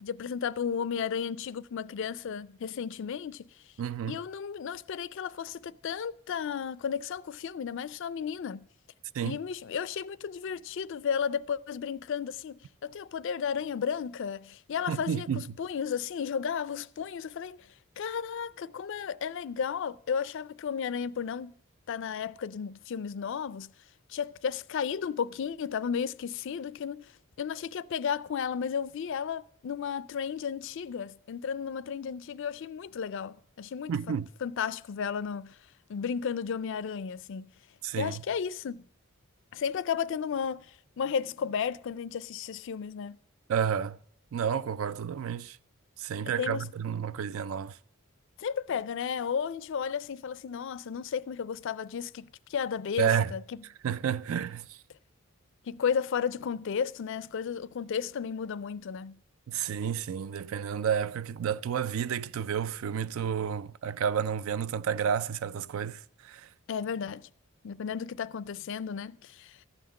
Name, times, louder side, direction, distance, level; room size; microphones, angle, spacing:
voice 1, 0.0-3.5 4.1-8.7 9.2-17.7 18.0-21.5 21.9-23.7 24.1-35.6 35.9-37.5 38.0-38.8 39.5-43.2 46.4-46.7 48.4-53.6 55.7-59.2 66.7-67.3 67.6-69.6, left 7 dB, 60° left, 0.4 m, -33 dB
voice 2, 3.8-4.2 9.1-9.4 14.9-15.4 33.9-34.3 37.8-38.2 43.5-44.0 44.3-45.6 46.0-47.7 53.0-53.3 53.8-54.6 59.5-66.4, right 8 dB, 70° right, 0.4 m, -30 dB
14.5 x 5.8 x 7.5 m
head